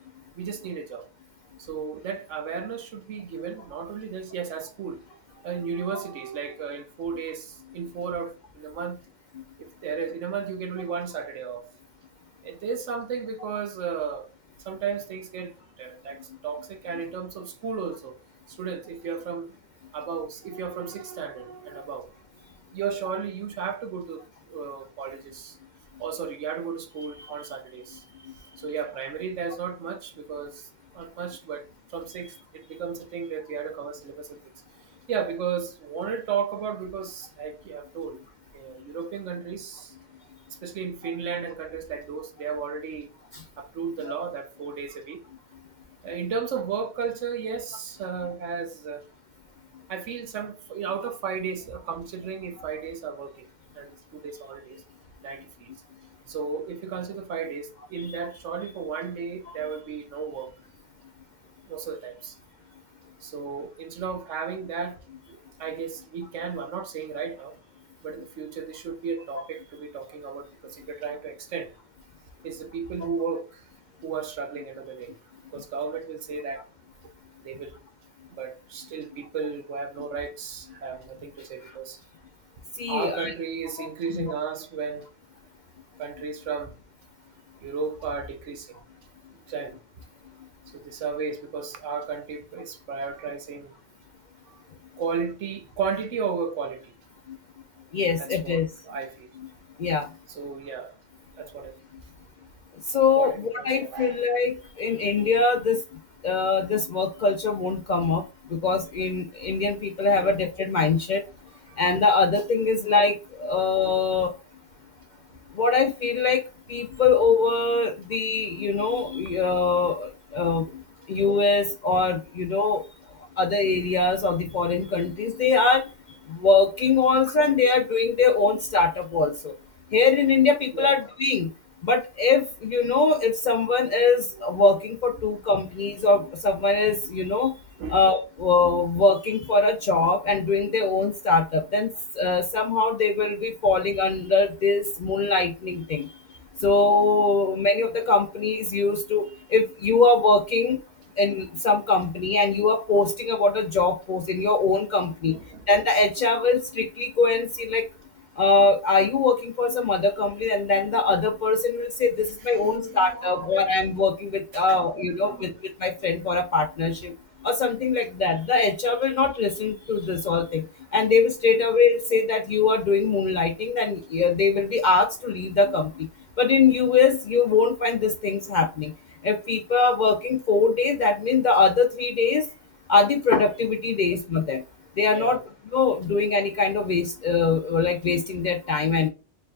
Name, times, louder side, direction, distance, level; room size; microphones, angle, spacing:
voice 1, 0.4-1.0 1.7-5.0 5.4-9.0 9.6-11.7 12.4-14.3 14.7-15.5 15.8-18.2 18.6-19.5 19.9-22.1 22.7-25.5 26.0-28.0 28.6-30.5 30.9-31.6 31.9-34.4 35.1-38.2 38.5-39.9 40.6-43.1 43.6-45.2 46.0-49.0 49.9-53.3 53.8-54.8 55.2-55.7 56.3-60.5 61.7-62.3 63.2-65.0 65.3-67.5 68.0-71.7 72.4-73.5 74.0-75.1 75.5-76.6 77.4-77.7 78.4-82.0 82.9-85.0 86.0-86.7 87.6-88.7 89.5-89.8 90.7-93.7 95.0-96.8 98.2-99.3 100.3-100.9 101.4-101.8 103.1-104.2 110.1-110.4 130.7-131.0 134.3-134.4 135.2-135.3 137.8-138.0 155.3-155.7 162.5-163.6 164.5-165.5 185.1-185.4, right 6 dB, 90° right, 1.1 m, -34 dB
voice 2, 82.8-83.3 83.8-83.9 84.1-84.3 97.9-98.7 99.8-100.1 102.9-103.3 103.6-105.8 106.2-108.2 108.5-111.2 111.8-114.3 115.5-116.4 116.7-120.6 121.1-122.8 123.4-125.9 126.3-129.5 129.9-131.5 131.8-137.5 137.9-146.1 146.6-149.2 149.5-150.8 151.2-155.4 155.7-157.8 158.4-165.5 165.8-167.1 167.4-170.6 170.9-176.1 176.4-178.9 179.2-182.5 182.9-184.6 185.0-185.4 185.7-189.1, left 4 dB, 60° left, 0.5 m, -22 dB
4.5 x 3.3 x 2.4 m
omnidirectional pair, 1.2 m